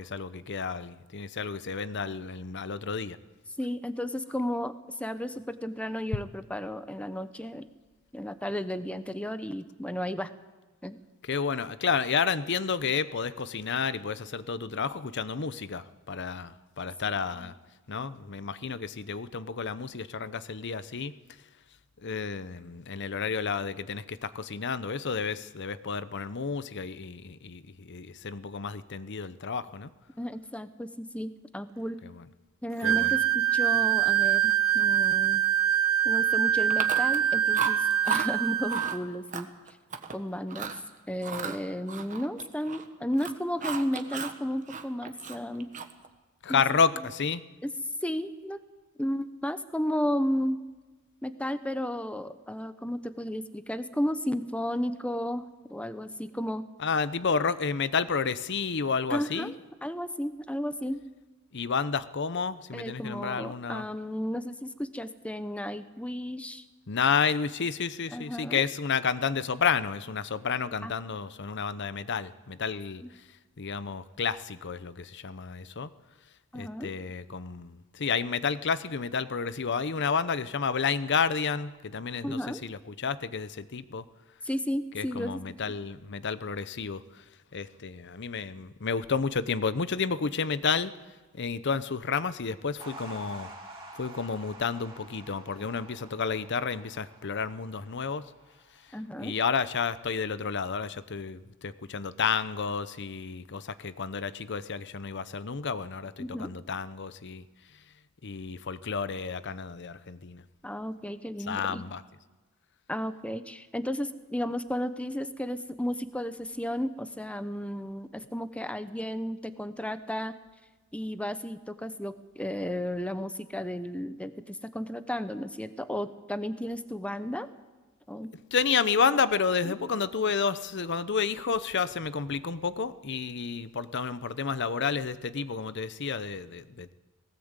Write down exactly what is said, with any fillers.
es algo que queda, tiene que ser algo que se venda al, al otro día. Sí, entonces como se abre súper temprano, yo lo preparo en la noche, en la tarde del día anterior y bueno, ahí va. Qué bueno, claro, y ahora entiendo que podés cocinar y podés hacer todo tu trabajo escuchando música para, para estar a, ¿no? Me imagino que si te gusta un poco la música, ya arrancás el día así, eh, en el horario de que tenés que estás cocinando, eso debes, debes poder poner música y, y, y ser un poco más distendido el trabajo, ¿no? Exacto, sí, sí, a full. Qué bueno. Generalmente Qué bueno. escucho, a ver, mmm, me gusta mucho el metal, entonces ando full así, con bandas. Eh, no, están, no es como heavy metal, es como un poco más... Um, ¿hard rock, así? Sí, no, más como metal, pero uh, ¿cómo te podría explicar? Es como sinfónico o algo así, como... Ah, tipo rock, eh, metal progresivo, algo Ajá, así. Algo así, algo así. ¿Y bandas como? Si me eh, tenés como, que nombrar alguna... Um, no sé si escuchaste Nightwish. Nightwish, sí, sí, sí, sí, sí, que es una cantante soprano, es una soprano cantando en una banda de metal, metal, digamos, clásico es lo que se llama eso. Este, con, sí, hay metal clásico y metal progresivo. Hay una banda que se llama Blind Guardian, que también es, uh-huh. no sé si lo escuchaste, que es de ese tipo. Sí, sí. Que sí, es como metal, metal progresivo. Este, a mí me, me gustó mucho tiempo. Mucho tiempo escuché metal eh, y todas sus ramas y después fui como, fui como mutando un poquito, porque uno empieza a tocar la guitarra y empieza a explorar mundos nuevos. Uh-huh. Y ahora ya estoy del otro lado, ahora ya estoy, estoy escuchando tangos y cosas que cuando era chico decía que yo no iba a hacer nunca. Bueno, ahora estoy uh-huh. tocando tangos y, y folclore de acá de Argentina. Ah, ok, qué lindo. Zamba. Ah, ok. Entonces, digamos, cuando te dices que eres músico de sesión, o sea, mmm, es como que alguien te contrata y vas y tocas lo, eh, la música del, del que te está contratando, ¿no es cierto? ¿O también tienes tu banda? Tenía mi banda, pero desde después cuando tuve dos, cuando tuve hijos ya se me complicó un poco y por, por temas laborales de este tipo, como te decía, de, de, de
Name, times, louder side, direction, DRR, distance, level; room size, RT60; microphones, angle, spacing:
voice 1, 0.0-3.2 6.1-6.2 11.2-17.5 17.9-21.1 22.0-29.9 32.0-32.3 32.8-33.2 46.4-47.4 56.8-59.6 61.5-63.9 66.9-73.0 73.6-75.9 76.5-84.0 84.9-87.2 87.5-90.9 91.3-93.5 93.9-98.3 99.2-107.4 108.2-110.4 111.4-112.0 128.5-136.9, left 5 dB, 55° left, 15 dB, 0.8 m, -31 dB
voice 2, 3.6-7.7 8.1-10.3 10.8-11.0 17.4-17.5 30.2-32.0 32.6-35.4 36.0-39.5 40.1-40.7 41.1-45.7 46.5-46.6 47.6-47.7 48.0-48.6 49.0-50.6 51.2-55.4 55.7-56.7 59.1-59.5 59.8-61.0 62.7-66.6 68.1-68.6 70.8-70.9 73.0-73.1 76.5-76.9 82.2-82.6 84.4-85.7 98.9-99.4 106.2-106.5 110.6-111.8 112.9-120.4 120.9-127.5 128.1-128.3 129.7-129.8, equal, 5° left, 11 dB, 0.9 m, -33 dB
Wind instrument woodwind instrument, 32.8-39.0, right 10 dB, 75° right, 1.3 m, -24 dB
Chewing mastication, 36.7-37.3 37.5-38.3 38.7-39.0 39.3-40.2 40.5-40.8 41.2-42.9 43.1-44.4 44.7-46.1, right 6 dB, 40° right, 1.3 m, -34 dB
Spacey Trip, 92.8-99.3, right 2 dB, 25° right, 3.8 m, -48 dB
19.0 x 17.0 x 8.2 m, 1.2 s
head